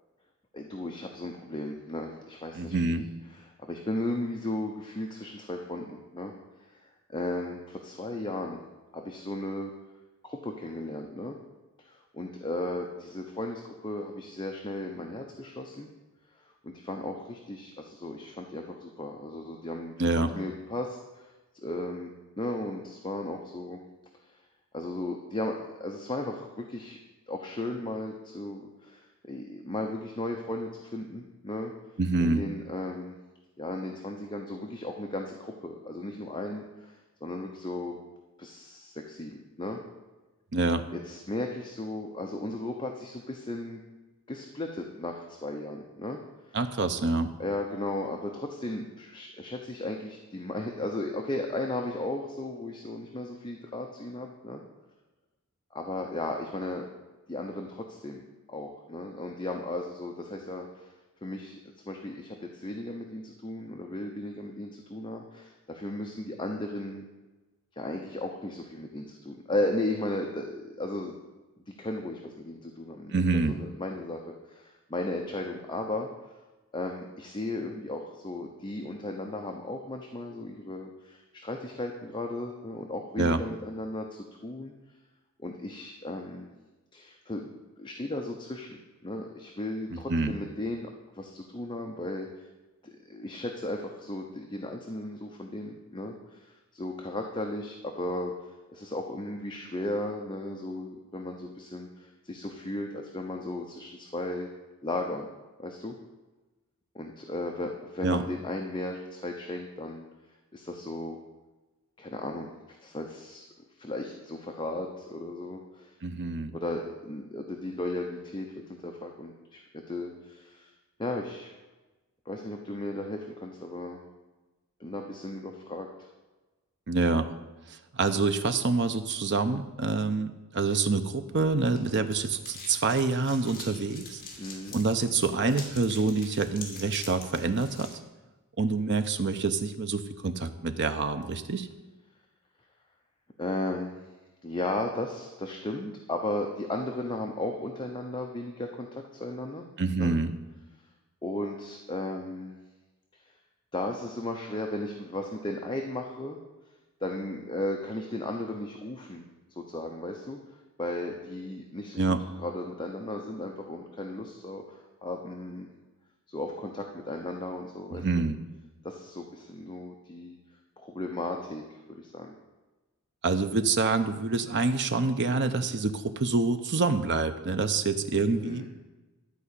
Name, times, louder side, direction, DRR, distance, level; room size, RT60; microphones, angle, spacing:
voice 1, 0.5-6.3 6.6-8.6 8.9-9.7 10.2-11.4 11.8-15.9 16.4-20.0 20.3-21.3 21.6-22.1 22.4-23.8 24.2-24.4 24.7-27.0 27.3-31.7 32.2-33.2 33.6-38.0 38.4-39.8 41.0-43.8 44.3-46.2 46.5-46.6 47.4-54.6 55.7-56.9 57.3-58.2 58.5-60.9 61.2-61.6 61.9-67.1 67.8-71.1 71.8-76.1 76.7-84.7 85.4-86.5 86.9-92.5 92.8-98.3 98.7-104.5 104.8-105.3 105.6-105.9 106.9-110.1 110.5-111.2 112.0-113.5 113.8-115.9 116.5-120.7 121.0-121.5 122.3-124.0 124.8-126.1 134.4-134.8 143.4-144.1 144.4-149.7 150.0-150.1 151.2-152.6 153.3-153.4 153.7-156.4 157.0-165.7 166.3-168.0 168.8-170.4 170.8-172.3 178.4-178.7, left 1 dB, 20° left, 2 dB, 0.8 m, -35 dB
voice 2, 2.5-3.0 20.0-20.3 32.0-32.4 40.5-40.8 46.5-47.3 73.1-73.6 83.2-83.4 89.9-90.4 108.0-108.2 116.0-116.5 126.9-127.3 127.7-134.2 134.7-137.9 138.6-141.7 149.8-150.3 162.0-162.2 167.9-168.4 173.2-178.6, right 3 dB, 50° right, 9 dB, 0.7 m, -27 dB
sound 1, 131.3-137.9, left 3 dB, 40° left, 2.5 m, -45 dB
12.5 x 4.9 x 8.4 m, 1.2 s
head